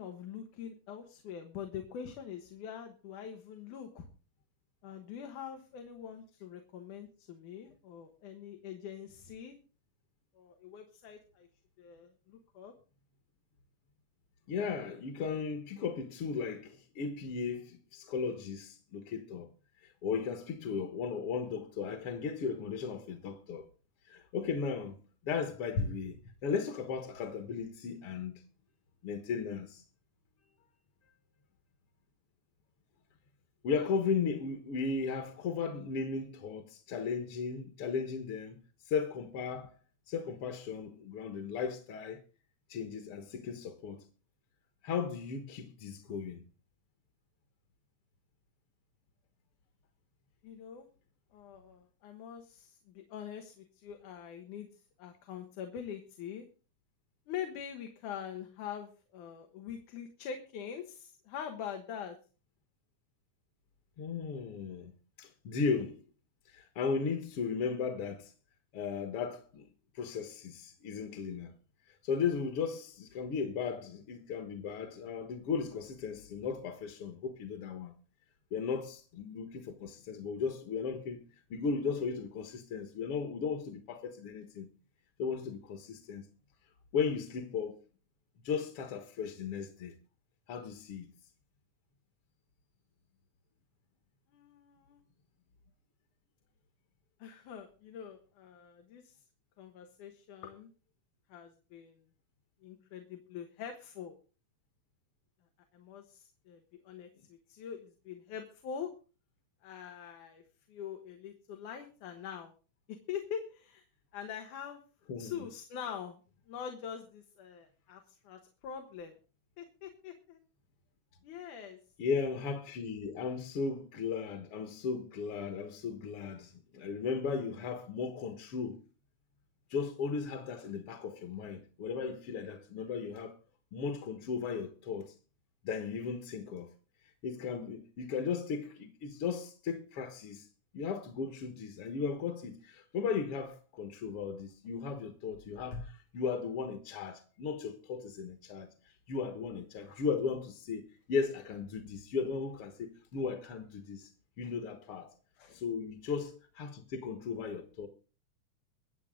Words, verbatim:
of looking elsewhere. But the question is, where do I even look? Uh, do you have anyone to recommend to me, or any agency or a website I should uh, look up? Yeah, you can pick up a tool like A P A Psychologist Locator, or you can speak to one one doctor. I can get you a recommendation of a doctor. Okay, now that's by the way. Now let's talk about accountability and maintenance. We are covering we we have covered naming thoughts, challenging challenging them, self compare self compassion, grounding lifestyle changes, and seeking support. How do you keep this going? You know, uh, I must be honest with you. I need accountability. Maybe we can have uh, weekly check-ins. How about that? Hmm. Deal. And we need to remember that uh, that process is, isn't linear. So this will just it can be a bad, it can be bad. Uh, the goal is consistency, not perfection. Hope you know that one. We are not looking for consistency, but we just we are not looking. The goal is just for you to be consistent. We are not. We don't want you to be perfect in anything. We want you to be consistent. When you sleep off, just start afresh the next day. How do you see it? Mm, you know, uh, this conversation has been incredibly helpful. I I must uh, be honest with you. It's been helpful. I feel a little lighter now. And I have tools now, not just this uh, abstract problem. Yes. Yeah, I'm happy. I'm so glad. I'm so glad. I'm so glad. I remember you have more control. Just always have that in the back of your mind. Whenever you feel like that, remember you have much control over your thoughts than you even think of. It can be, you can just take it's just take practice. You have to go through this and you have got it. Remember you have control over this. You have your thoughts. You have you are the one in charge. Not your thought is in charge. You are the one in charge. You are the one to say, yes, I can do this. You are the one who can say, no, I can't do this. You know that part. So you just have to take control over your thought.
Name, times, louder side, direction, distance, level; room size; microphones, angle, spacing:
voice 1, 0.0-4.1 4.8-9.6 10.4-11.5 11.8-12.7 50.4-50.9 51.3-54.7 55.0-56.5 57.3-62.2 94.3-95.0 97.2-99.1 99.6-100.7 101.3-102.0 102.6-104.2 105.7-106.6 106.9-108.9 109.6-110.4 110.7-112.5 112.9-113.8 114.1-114.8 115.2-116.2 116.5-119.1 119.6-120.4 121.2-121.8 154.4-154.5 155.4-155.6, left 8 dB, 85° left, 2.9 m, -44 dB
voice 2, 14.5-19.5 20.0-23.7 24.1-25.0 25.2-26.2 26.4-28.4 29.0-29.8 33.6-38.6 38.9-39.7 40.1-42.2 42.7-44.1 44.8-46.4 64.0-64.9 65.2-66.0 66.5-68.3 68.7-69.7 69.9-71.5 72.0-77.9 78.5-81.3 81.5-84.7 85.2-86.3 86.9-87.8 88.4-89.9 90.5-91.1 115.1-115.5 122.0-128.8 129.7-133.3 133.7-135.1 135.6-136.7 137.2-140.5 140.7-148.7 149.1-154.1 154.4-155.1 155.5-157.9, left 5 dB, 55° left, 2.0 m, -36 dB
23.5 x 8.1 x 3.8 m
omnidirectional pair, 3.5 m